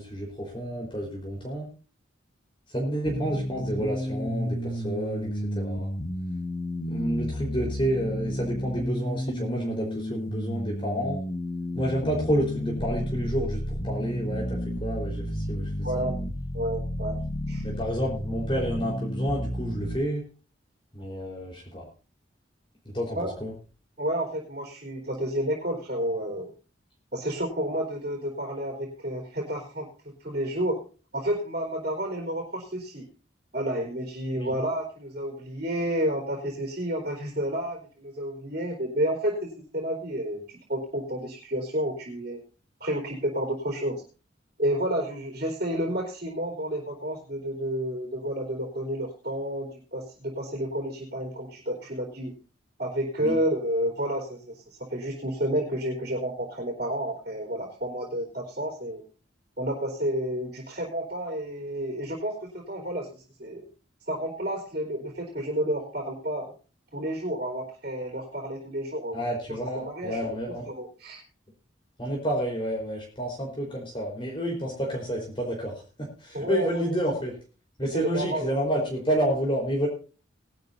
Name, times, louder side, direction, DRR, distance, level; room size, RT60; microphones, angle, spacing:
voice 1, 0.0-1.7 2.7-5.9 6.9-11.2 11.7-16.1 17.6-20.2 20.9-21.8 22.8-23.5 34.3-34.5 53.2-53.4 69.1-70.7 72.0-77.4 77.8-79.9, equal, 25° left, -2 dB, 4.4 m, -30 dB
sound 1, 3.0-20.0, equal, 45° left, 1.4 m, -32 dB
voice 2, 15.8-16.2 16.5-17.2 17.5-17.6 23.1-23.3 24.0-26.5 27.1-29.9 30.2-30.8 31.1-33.0 33.5-42.4 42.8-44.0 44.6-52.3 52.8-59.0 59.6-63.6 64.1-66.5 66.9-69.2 69.7-70.2 70.7-71.2 76.3-77.0 77.9-78.5, right 1 dB, 50° right, -2 dB, 4.0 m, -30 dB
20.5 x 11.5 x 2.7 m, 0.35 s
head